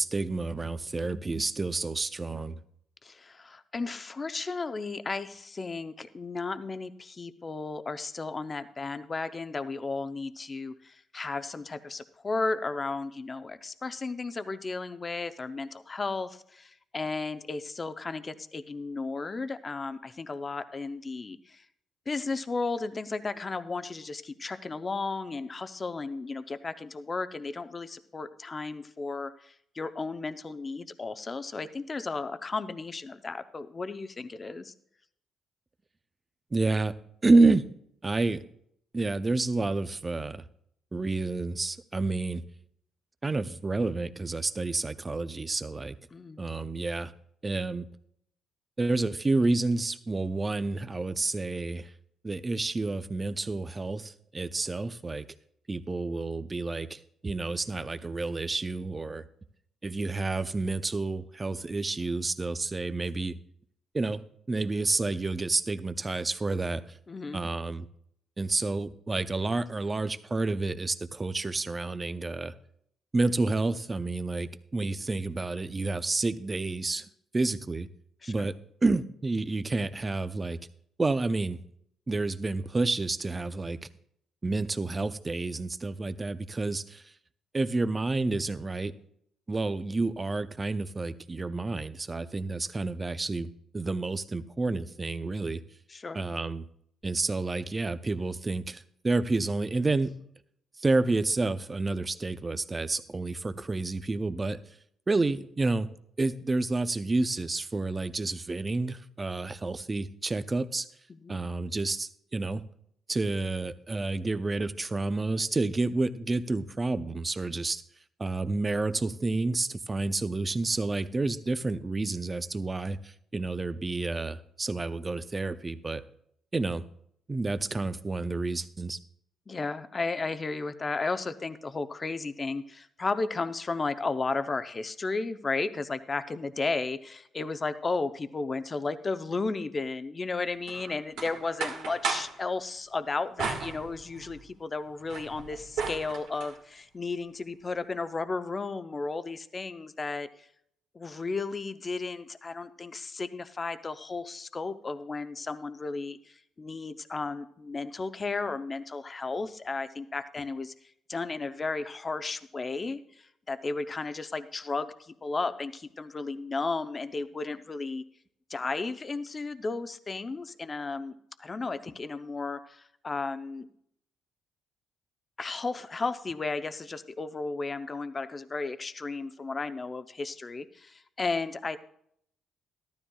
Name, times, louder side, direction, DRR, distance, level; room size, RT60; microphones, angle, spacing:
voice 1, 0.0-2.6 36.5-37.0 37.2-37.7 38.0-38.4 38.9-40.4 40.9-42.4 43.2-45.9 46.4-47.1 47.4-47.9 48.8-51.9 52.2-55.2 55.7-59.2 59.8-63.4 63.9-64.2 64.5-66.8 67.3-67.8 68.4-72.5 73.1-77.1 77.3-77.9 78.3-80.6 81.0-81.6 82.1-83.8 84.4-87.0 87.5-88.9 89.5-95.6 96.1-96.6 97.0-100.1 100.8-104.6 105.1-105.9 106.2-110.9 111.3-112.6 113.1-117.8 118.2-126.0 126.5-126.8 127.3-129.0, right 3 dB, 25° right, 12 dB, 0.6 m, -29 dB
voice 2, 3.0-21.6 22.1-34.7 46.1-46.4 67.1-67.4 78.2-78.5 95.9-96.2 111.1-111.4 129.5-150.5 150.9-160.7 161.1-168.0 168.5-171.1 171.4-173.7 175.4-181.8, left 3 dB, 30° left, 11 dB, 0.6 m, -34 dB
sound 1, 140.7-142.4 143.4-144.4 144.9-146.6, right 5 dB, 90° right, 1.7 m, -35 dB
14.0 x 12.5 x 2.3 m, 0.69 s
cardioid pair, 90°, 0 cm